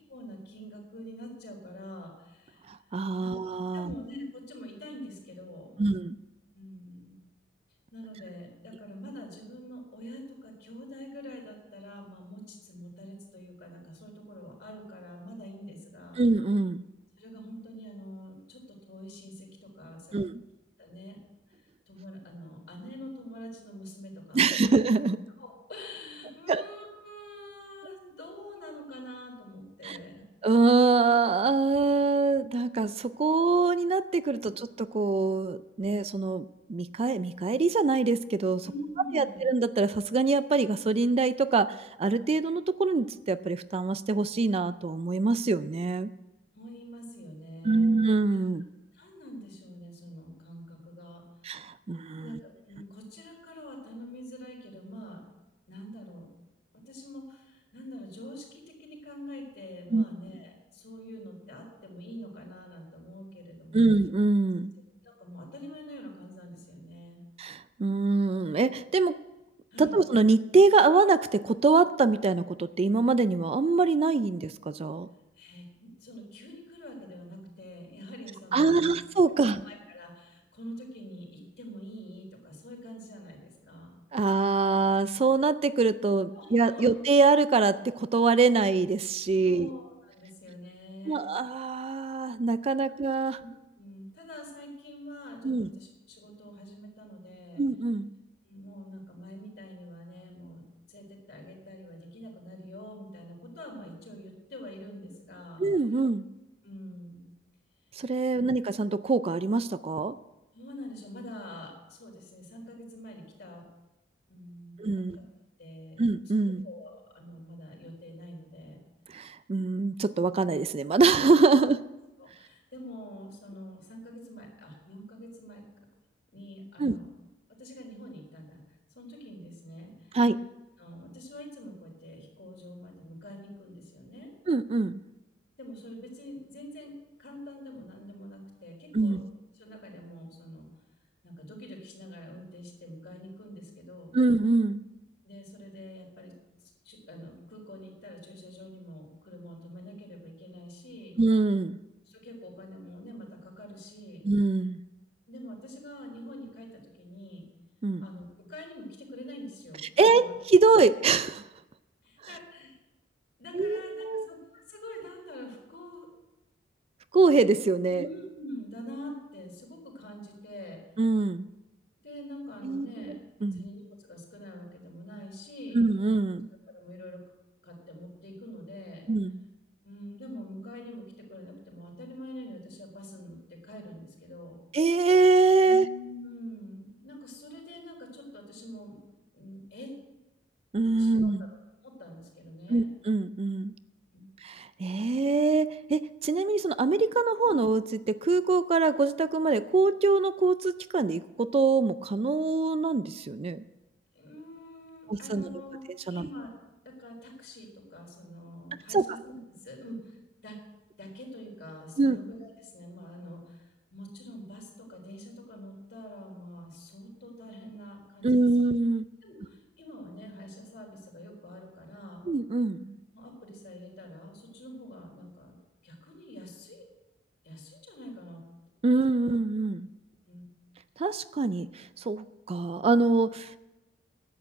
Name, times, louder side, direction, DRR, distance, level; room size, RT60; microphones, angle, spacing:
voice 1, 0.1-3.3 3.7-5.8 6.6-7.2 7.9-16.2 17.2-20.2 20.8-21.2 21.6-24.7 25.4-30.3 38.6-39.5 46.5-47.9 48.9-51.2 52.2-55.2 55.7-56.3 56.9-64.0 65.0-67.2 69.7-70.0 75.4-78.9 79.4-84.0 86.3-86.9 89.4-91.2 92.8-92.9 93.3-93.5 93.8-97.6 98.4-105.6 105.9-106.0 106.6-107.3 108.3-108.4 110.5-113.6 114.3-115.3 115.6-116.0 116.6-118.8 122.2-125.8 126.3-127.1 127.6-128.6 129.0-130.2 130.8-134.3 135.6-136.9 137.2-139.2 139.6-140.7 141.2-144.2 145.2-146.3 146.6-151.1 152.1-154.3 155.3-157.5 158.0-160.4 162.0-162.8 163.4-166.1 167.9-170.8 172.0-173.1 173.5-175.8 176.7-177.2 177.6-179.1 179.8-181.0 181.3-184.6 185.7-189.0 189.3-189.9 191.0-191.5 191.8-192.9 194.1-194.3 197.4-197.5 204.1-205.8 206.1-206.5 206.8-210.6 211.0-218.5 219.2-222.2 223.1-225.6 225.8-226.9 227.4-228.4 230.3-230.5, equal, 60° left, 1 dB, 4.0 m, -45 dB
voice 2, 2.7-3.9 5.8-6.2 16.2-16.9 20.1-20.4 24.3-25.2 26.5-26.6 29.8-30.0 30.4-36.4 36.7-38.7 39.1-46.1 47.6-48.6 51.4-52.3 59.9-60.0 63.7-64.7 67.4-69.2 69.8-75.1 78.5-79.6 84.1-89.7 91.1-93.4 95.4-95.7 97.6-98.1 105.6-106.3 108.0-110.2 114.8-115.2 116.0-116.6 119.1-121.8 126.8-127.0 130.1-130.4 134.5-135.0 138.9-139.2 144.1-144.8 151.2-151.8 154.2-154.8 157.8-158.0 160.0-161.5 163.5-164.3 167.1-168.1 171.0-171.5 172.6-173.7 175.7-176.5 179.1-179.4 184.7-185.9 190.7-191.5 192.7-193.7 194.4-203.6 205.1-205.5 206.1-206.3 208.9-209.0 212.0-212.2 218.2-219.0 222.3-223.0 228.8-229.9 231.0-233.6, right 3 dB, 30° right, 14 dB, 0.3 m, -24 dB
11.5 x 8.6 x 8.1 m, 1.0 s
head